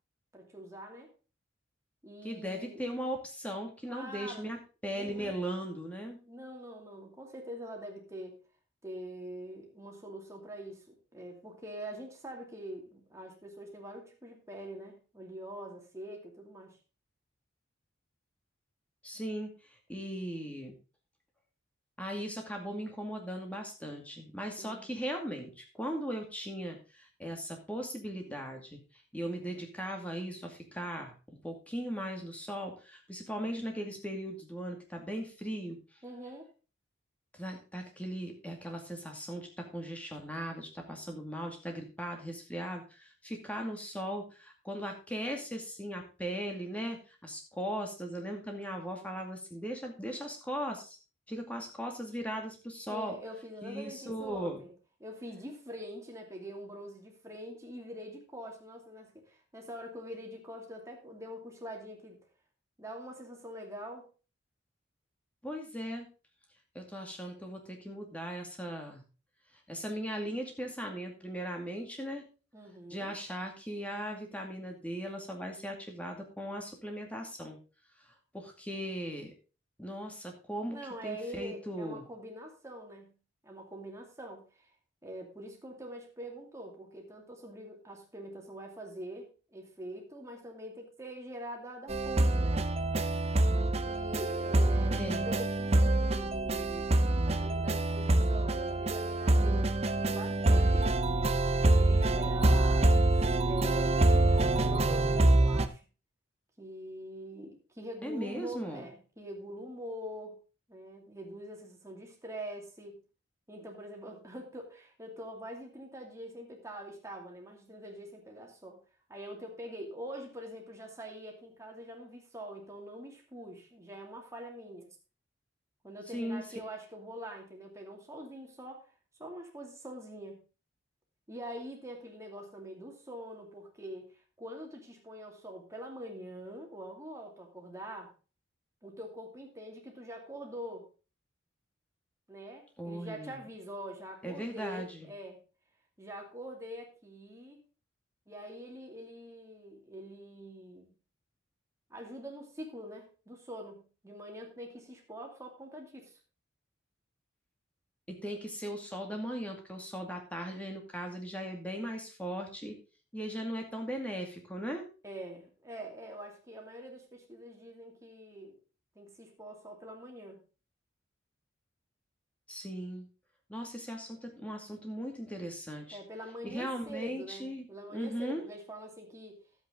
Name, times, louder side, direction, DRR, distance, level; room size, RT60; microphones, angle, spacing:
voice 1, 0.3-1.1 2.0-2.8 3.9-4.5 4.9-5.4 6.2-8.4 8.8-16.8 24.6-24.8 36.0-36.5 52.9-54.7 55.0-62.2 62.8-64.1 72.5-73.1 80.7-83.2 83.4-84.7 85.0-92.6 93.8-102.9 103.2-105.8 106.6-110.4 110.7-113.0 113.5-118.8 119.1-124.9 125.8-128.9 129.2-130.4 131.3-138.1 138.8-140.9 142.3-145.4 146.0-147.6 148.3-150.9 151.9-156.2 165.0-168.5 168.9-170.4 175.9-179.4, right 1 dB, 15° right, 1 dB, 2.5 m, -44 dB
voice 2, 2.2-4.6 4.8-6.2 19.0-19.5 19.9-20.7 22.0-28.8 29.1-31.1 31.4-35.8 37.3-51.0 51.3-53.1 53.6-54.6 65.4-66.1 66.7-69.0 69.7-72.3 72.9-77.6 78.3-79.3 79.8-80.8 81.0-82.0 94.9-95.3 108.0-108.8 126.1-126.4 142.8-143.4 144.2-145.1 158.1-162.8 163.1-164.9 172.5-173.1 173.5-176.0 176.4-177.6 177.9-178.4, equal, 5° left, 2 dB, 2.2 m, -38 dB
sound 1, 91.9-105.7, right 2 dB, 30° right, 0.7 m, -26 dB
12.0 x 8.1 x 3.8 m, 0.33 s
head